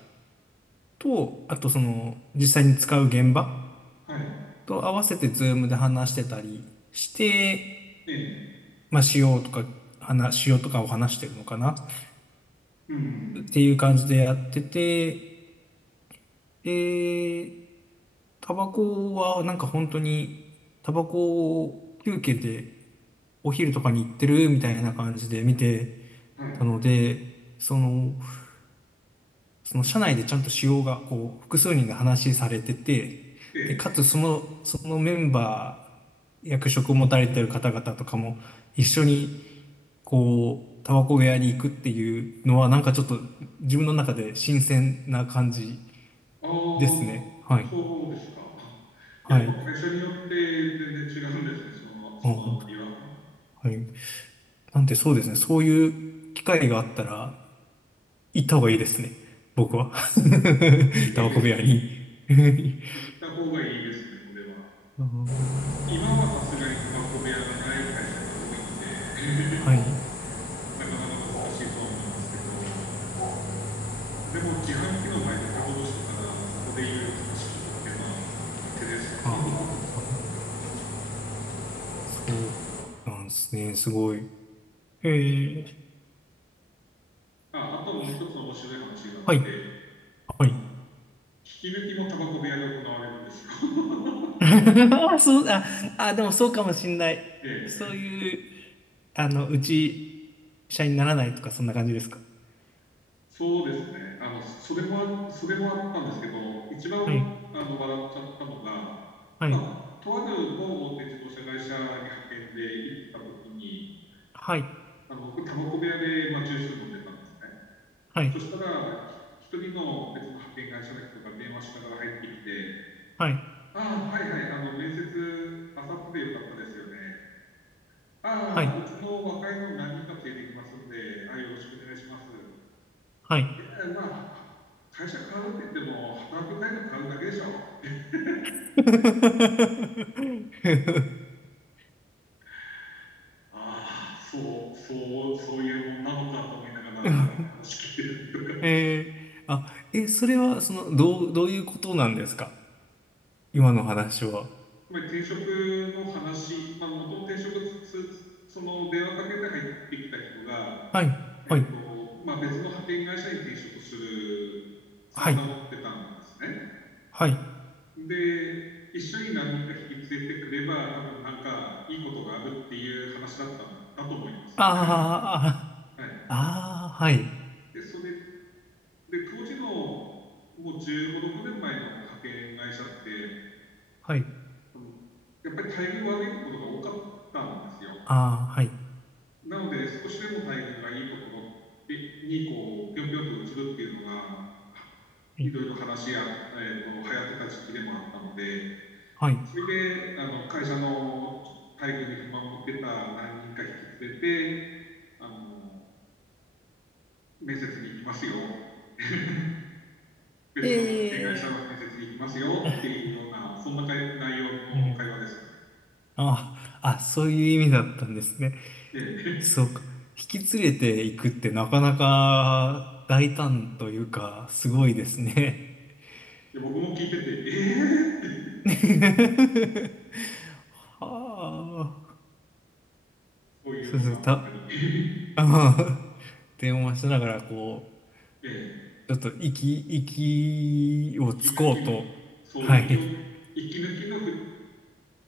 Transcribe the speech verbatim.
と、あとその、実際に使う現場はい。と合わせてズームで話してたりして、ええ。まあ、仕様とか、話、仕様とかを話してるのかなうんうんうん。っていう感じでやってて、で、タバコはなんか本当に、タバコを休憩でお昼とかに行ってるみたいな感じで見てはい。たので、その、その社内でちゃんと仕様がこう複数人で話されてて、で、かええ。つその、そのメンバー、役職を持たれてる方々とかも一緒にこう、タバコ部屋に行くっていうのはなんかちょっと自分の中で新鮮な感じあですね。あ、はい。そうですか。やっぱはい。会社によって全然違うんですね、その、そのあ、あたりは。はい。なんでそうですね。そういう機会があったら行った方がいいですね。僕は。タバコ部屋に。行った方がいいですね、これは。あー今はさすがにタバコ部屋がない会社が多いんで、はい。なかなか難しいとは思いますけど、でも自販機の前でタバコとしたら、そこでいろいろ話聞くっていうのは手ですよ。ああ、そうなんですね。すごい。へえ。あ、あともう一つ面白い話があっはい。て、はい。引き抜きもタバコ部屋で行われるんですよ。あ、そう、あ、あ、でもそうかもしんない。えそうえ。いう、あの、うち、社員にならないとか、そんな感じですか？そうですね。あの、それもあ、それもあったんですけど、一番はい。あの笑っちゃったのが、はい。まあ、とある某大手自動車会社に派遣で行った時に、はい。あの僕、タバコ部屋で、まあ、ジュース飲んでたんですね。はい。そしたら、ひ一人の別の派遣会社の人が電話しながら入ってきて、はい。ああ、はいはい、あの、面接、あさってでよかったですよね。はい。ああ、うちの若いの何人か連れてきますんで、あ、よろしくお願いします。はい。いや、まあ、会社変わるって言っても、働く態度変わるだけでしょ。ああ、そう、そう、そういうもんなのかと思いながら話聞いてるとか。えー、あ、え、それは、その、どう、どういうことなんですか？今の話は。つまり転職の話、まあ、元々転職つ、その電話かけて入ってきた人が、はい。はい。えっと、まあ、別の派遣会社に転職するはい。算段を持ってたんですね。はい。で、一緒に何人か引き連れてくれば、多分なんかいいことがあるっていう話だったんだと思います。あはい。あ、ああ、はい。で、それで、当時のもうじゅうご、ろくねんまえの派遣会社って、はい。あのやっぱり待遇悪いところが多かったんですよ。ああ、はい。なので、少しでも待遇がいいところにこうぴょんぴょんと移るっていうのが、はい。いろいろ話や、えーと、流行ってた時期でもあったので、はい。それであの会社の待遇に不満を持ってた何人か引き連れて、あの面接に行きますよ。別の派遣会社の面接に行きますよっていうような、そんな内容の会話です。ああ、そういう意味だったんですね。そうか。で、引き連れていくってなかなか大胆というか、すごいですね。で僕も聞いてて、えーって、はあ。そういうのそうそう、た、があったり、ああ、電話しながらこええ、う、ちょっと息、息をつ息抜こうと。き、そう、息を、はい。息抜きのふ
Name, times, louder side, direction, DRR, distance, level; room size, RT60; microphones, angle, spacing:
voice 1, 1.0-3.5 4.7-6.6 6.9-7.7 8.9-9.7 10.0-12.1 13.5-15.2 16.6-17.5 18.4-20.3 20.8-21.7 22.1-22.7 23.4-25.9 26.6-27.2 27.6-28.5 29.7-33.1 33.4-33.5 33.8-35.8 36.4-39.3 40.1-43.3 43.6-45.8 46.8-47.2 47.5-47.7 49.2-49.6 52.2-52.6 53.6-54.3 54.7-56.0 56.5-57.3 58.3-59.1 59.6-61.8 62.3-63.1 65.0-65.6 69.7-70.0 79.2-79.8 80.1-80.2 82.1-82.5 83.1-84.3 85.0-85.7 89.3-89.5 90.4-90.6 94.4-97.2 97.7-98.7 99.2-100.0 100.7-102.1 107.1-107.3 109.4-109.6 114.4-114.7 118.1-118.3 123.2-123.4 128.6-128.7 133.3-133.5 138.8-141.1 147.0-147.5 148.6-152.5 153.5-154.5 160.9-161.2 161.5-161.7 165.2-165.4 167.1-167.4 174.6-175.6 176.3-177.3 184.0-184.3 188.1-188.7 195.4-195.5 199.2-199.4 210.6-211.5 212.6-212.8 214.7-215.0 216.2-218.9 219.4-219.9 220.2-225.6 226.0-226.4 228.6-230.6 231.0-231.9 233.9-234.4 235.4-237.8 239.1-242.0 242.6-243.0, left 1 dB, 10° left, 11 dB, 0.3 m, -23 dB
voice 2, 8.1-8.4 12.9-13.4 26.4-26.6 33.5-33.8 46.4-47.0 47.7-48.7 49.0-53.1 60.4-60.5 61.0-61.7 63.2-64.7 65.9-69.6 70.2-70.4 70.8-72.7 74.3-78.2 78.6-79.7 87.5-89.6 90.4-90.6 91.5-94.3 97.4-98.0 103.3-107.2 107.5-108.9 109.5-109.7 110.0-113.9 115.1-117.5 118.3-119.0 119.5-122.1 122.4-122.8 123.7-127.2 128.2-132.5 133.7-134.4 134.9-138.4 142.4-143.1 143.5-148.6 154.9-158.1 158.5-160.7 161.5-164.6 165.1-165.5 165.8-166.6 168.0-168.5 168.9-174.9 176.0-176.2 177.7-178.2 179.1-180.0 180.5-183.3 184.7-184.9 185.4-187.0 187.3-188.0 189.4-191.4 191.9-194.4 194.7-194.8 195.4-198.6 199.5-201.3 201.8-203.7 204.0-204.5 205.2-205.8 207.4-208.5 208.9-209.5 210.6-215.5 218.9-219.4 226.5-228.4 233.6-235.1 238.4-238.7 241.4-241.9 242.5-243.1 243.6-244.3, left 1 dB, 70° left, -4 dB, 3.4 m, -32 dB
sound 1, 65.3-82.8, left 1 dB, 55° left, 1.8 m, -33 dB
16.5 x 7.5 x 8.9 m, 1.4 s
head